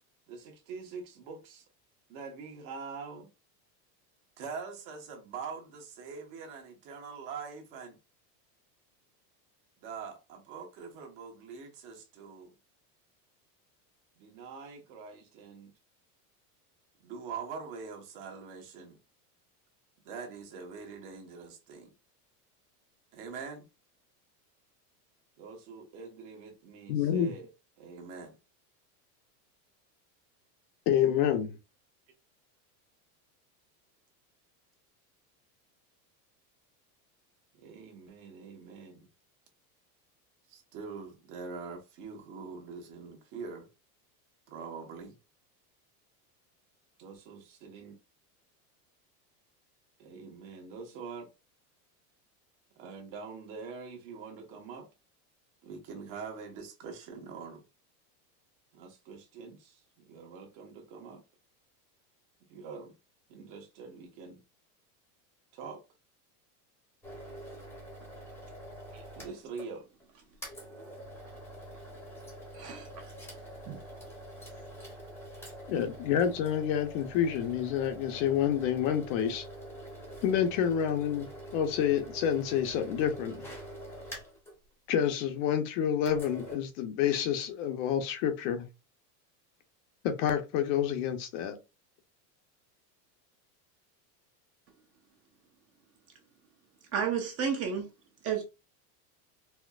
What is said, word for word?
The sixty-six books that we have tells us about the Savior and eternal life, and the apocryphal book leads us to deny Christ and do our way of salvation. That is a very dangerous thing. Amen. Those who agree with me Amen. Say Amen. Amen. Amen. Amen. Still, there are a few who doesn't hear, probably. Those who are sitting. Amen. Those who are uh, down there, if you want to come up, we can have a discussion or ask questions. You are welcome to come up. If you are interested, we can talk. It is real. Yeah, God's not got confusion. He's not going to say one thing one place and then turn around and I'll say it and say something different. Genesis one through eleven is the basis of all Scripture. The part that goes against that. I was thinking, as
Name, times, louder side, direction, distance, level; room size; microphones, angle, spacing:
voice 1, 0.3-1.6 2.1-3.3 4.4-8.0 9.8-12.5 14.2-15.7 17.0-19.0 20.0-21.9 23.1-23.6 25.4-27.5 27.8-28.4 37.6-39.1 40.5-43.7 44.5-45.2 47.0-48.0 50.0-51.3 52.8-54.9 55.6-57.6 58.7-59.8 60.1-61.2 62.5-62.9 63.3-64.4 65.5-65.8 69.1-69.9, right 5 dB, 55° right, 1.2 m, -44 dB
voice 2, 26.9-27.3 30.9-31.5 75.7-79.4 80.2-81.3 81.5-83.5 84.9-88.7 90.0-91.6, left 9 dB, 55° left, 0.7 m, -28 dB
sound 1, 67.0-69.7 70.0-70.1 70.4-84.5 86.0-86.6, equal, 5° left, 0.7 m, -46 dB
voice 3, 72.5-73.0 73.7-73.8 96.9-97.9 98.2-98.4, right 7 dB, 30° right, 0.6 m, -32 dB
4.2 x 2.0 x 2.3 m
supercardioid pair, 155°, 46 cm